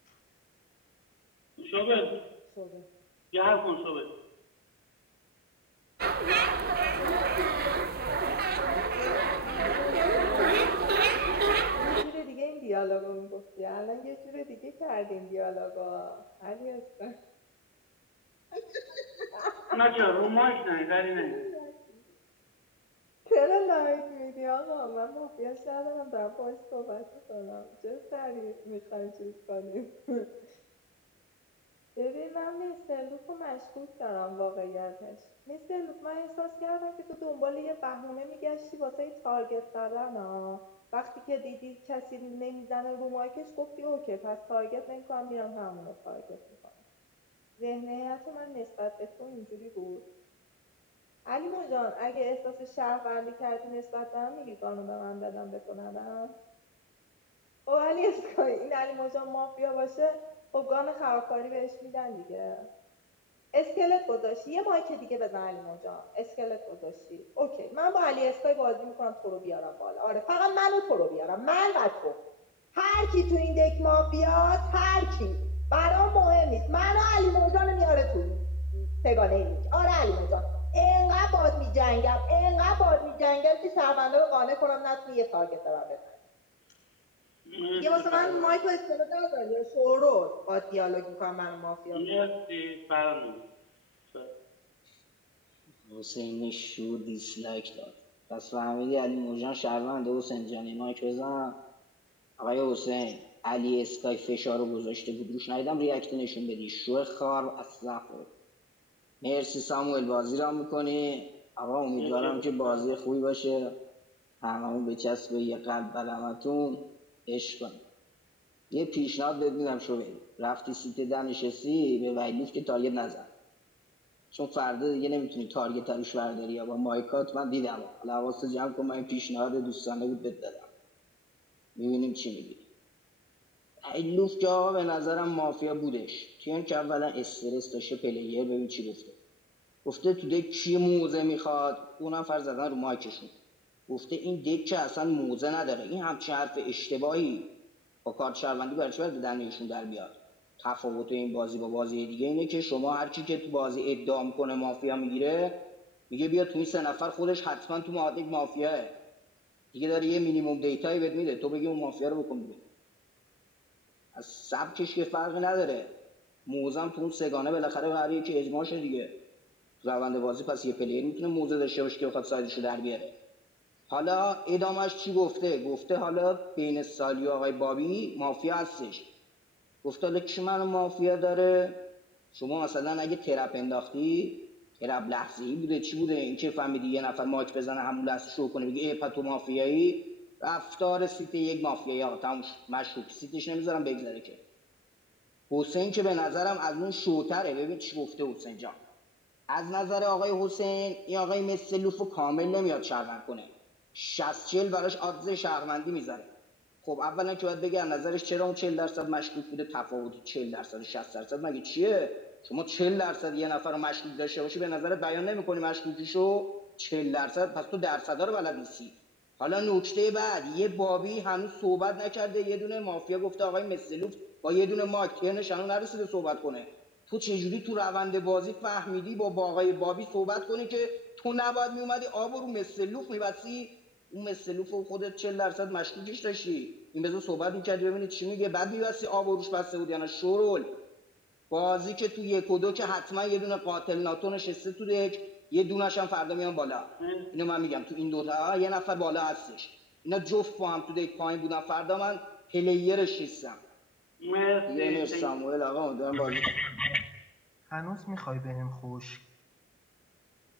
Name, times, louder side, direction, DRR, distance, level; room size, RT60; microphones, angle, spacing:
voice 1, 1.6-2.1 3.3-4.1 19.7-21.4 87.5-88.5 91.9-93.4 94.1-94.3 112.0-112.4 112.6-112.9 247.0-247.2 254.2-255.5, left 3 dB, 75° left, 5 dB, 4.1 m, -28 dB
sound 1, 6.0-12.0, right 4 dB, 55° right, 1.7 m, -27 dB
voice 2, 9.0-10.6 11.8-16.1 16.4-17.1 18.5-19.8 21.2-21.7 23.3-27.0 27.3-30.3 32.0-35.2 35.5-36.9 37.2-40.6 40.9-46.4 47.6-48.9 49.2-50.0 51.3-56.3 57.7-60.2 60.5-62.7 63.5-65.5 65.8-66.6 66.8-72.2 72.7-75.4 75.7-78.4 78.7-80.4 80.7-86.0 87.8-92.0, left 3 dB, 45° left, 6 dB, 1.7 m, -29 dB
sound 2, 72.9-83.0, equal, 20° right, 1.6 m, -31 dB
voice 3, 95.9-97.9 98.3-101.5 102.4-103.2 103.4-108.2 109.2-111.2 111.6-113.7 114.4-116.8 117.3-117.8 118.7-123.2 124.3-130.7 131.8-132.5 133.8-139.0 139.9-143.3 143.9-147.4 148.1-150.1 150.6-155.5 156.1-158.9 159.7-162.6 164.1-165.9 166.5-169.1 169.8-173.1 173.9-179.0 179.8-181.7 182.3-184.3 184.8-189.9 190.4-194.4 195.5-198.8 199.5-203.5 203.9-206.2 206.8-212.1 212.5-216.4 216.8-218.9 219.4-224.1 224.4-226.6 227.1-230.9 231.2-233.7 234.1-236.7 236.9-240.7 241.5-245.1 245.5-246.9 247.3-249.7 250.0-252.2 252.5-253.6 254.7-256.4, left 2 dB, 25° left, 6 dB, 1.8 m, -31 dB
voice 4, 256.1-257.0 257.7-259.2, left 1 dB, 5° left, 6 dB, 2.2 m, -34 dB
29.0 x 19.0 x 9.4 m, 0.86 s
head